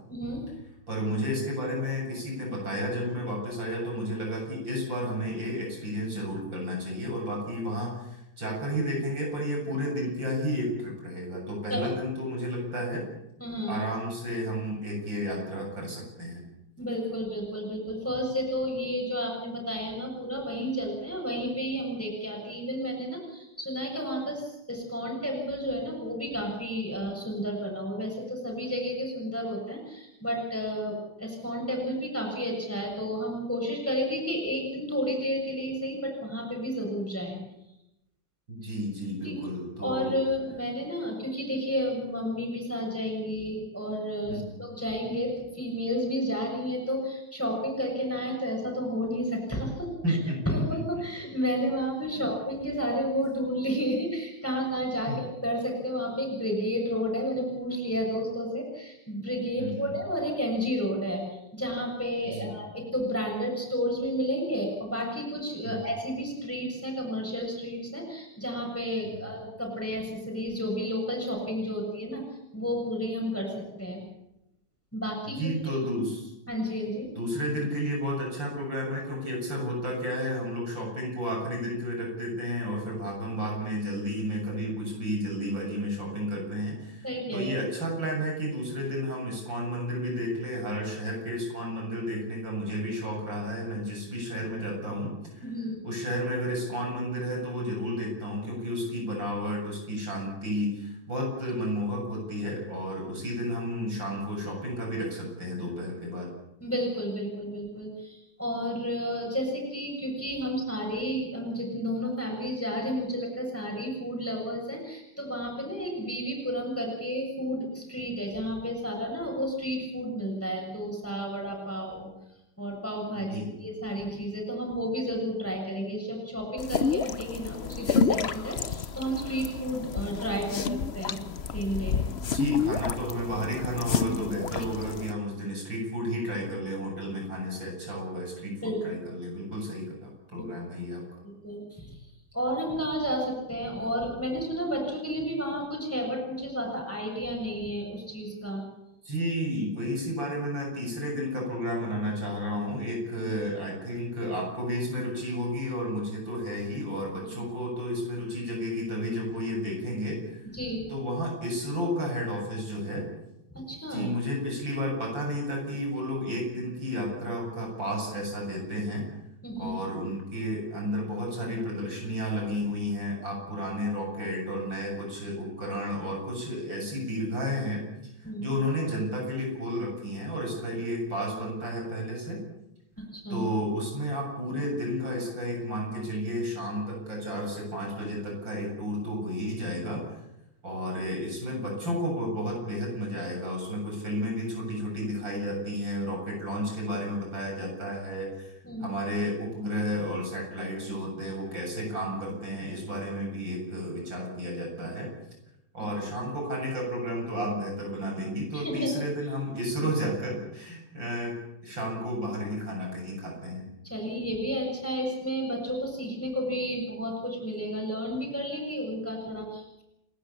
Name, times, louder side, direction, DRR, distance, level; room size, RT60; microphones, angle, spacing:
voice 1, 0.1-0.5 11.7-11.9 13.4-13.8 16.8-37.4 39.2-39.4 39.8-50.2 50.5-72.2 72.5-74.0 74.9-75.5 76.5-77.1 87.0-87.5 95.4-95.8 106.6-122.1 122.6-123.3 123.6-131.2 131.5-132.0 138.6-139.0 140.4-140.5 141.2-142.0 142.3-148.6 153.2-153.3 157.2-157.4 160.5-160.8 163.5-164.1 169.4-169.7 178.2-178.5 183.0-183.4 198.6-198.9 206.2-206.3 208.5-208.9 213.8-219.8, equal, 5° left, 0 dB, 7.1 m, -31 dB
voice 2, 0.9-13.1 13.7-16.4 38.5-40.2 44.3-44.6 50.0-50.6 52.1-52.3 55.1-55.2 59.6-60.0 62.3-62.6 65.6-65.9 75.3-76.3 77.2-95.5 95.8-106.3 123.1-123.5 132.3-141.0 149.0-160.4 160.9-163.1 163.9-169.1 169.6-177.8 178.2-182.4 183.3-190.2 190.6-198.5 198.8-205.1 205.7-211.4 211.6-213.6, equal, 85° right, 0 dB, 8.5 m, -32 dB
sound 1, 126.6-135.1, left 6 dB, 45° left, 0.9 m, -30 dB
28.5 x 13.5 x 8.6 m, 0.87 s
omnidirectional pair, 2.0 m